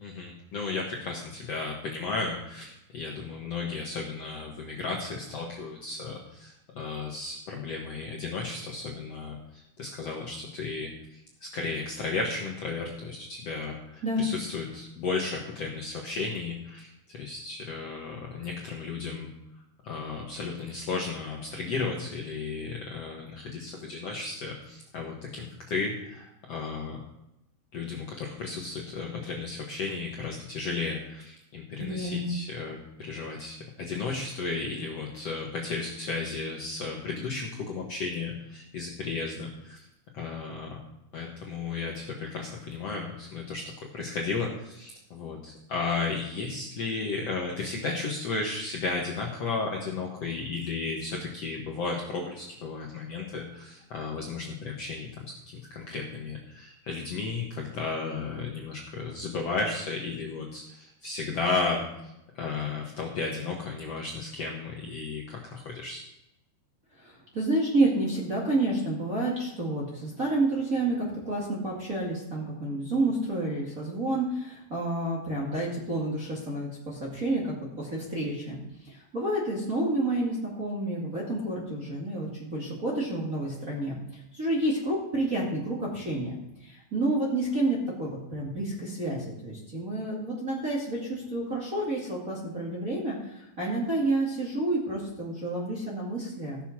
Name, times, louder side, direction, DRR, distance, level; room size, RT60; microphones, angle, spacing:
voice 1, 0.0-10.9 11.4-19.3 19.8-27.0 27.7-39.8 40.1-40.7 41.1-55.4 55.7-61.8 62.4-66.0, left 4 dB, 55° left, -1 dB, 1.8 m, -34 dB
voice 2, 31.8-32.4 67.0-84.0 84.3-96.6, right 2 dB, 30° right, -5 dB, 1.9 m, -29 dB
15.0 x 6.9 x 6.0 m, 0.87 s
omnidirectional pair, 4.5 m